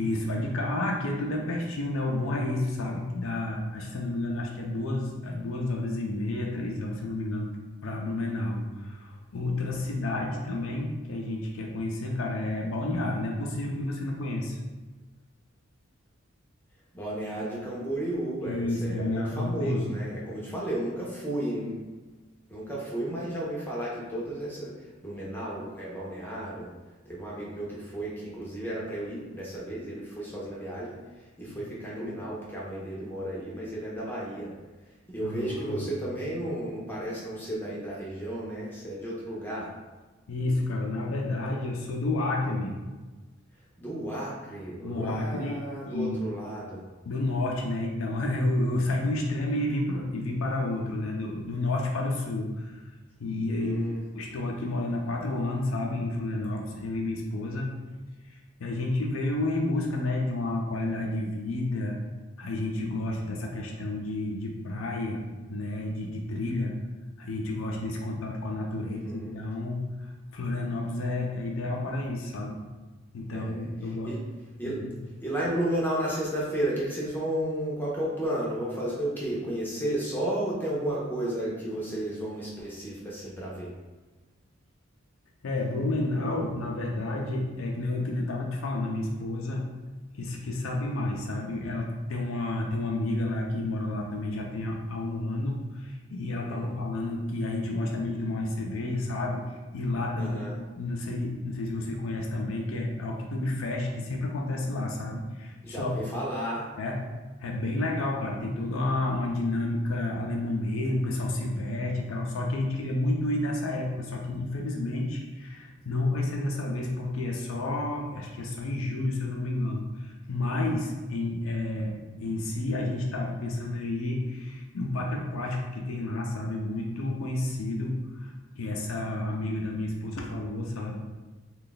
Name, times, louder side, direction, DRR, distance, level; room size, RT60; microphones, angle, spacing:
voice 1, 0.0-7.5 7.8-14.6 18.4-20.0 31.5-31.6 35.2-35.9 40.3-42.8 44.8-45.6 45.8-46.2 47.0-52.9 53.2-53.8 54.1-57.7 58.3-62.0 62.4-65.2 65.5-66.8 67.2-72.6 73.1-74.1 74.6-75.0 85.4-89.6 90.1-99.4 99.7-106.0 106.8-107.0 107.4-130.9, left 2 dB, 80° left, 0 dB, 0.5 m, -30 dB
voice 2, 16.9-21.8 22.5-26.7 27.1-31.0 31.4-34.5 35.1-39.7 43.8-46.8 53.6-54.0 68.8-69.4 73.3-73.7 74.0-74.2 74.6-74.8 75.2-83.7 96.5-96.8 100.2-100.5 105.6-106.6, right 1 dB, 10° left, -6 dB, 0.7 m, -33 dB
3.2 x 2.3 x 3.9 m, 1.3 s
head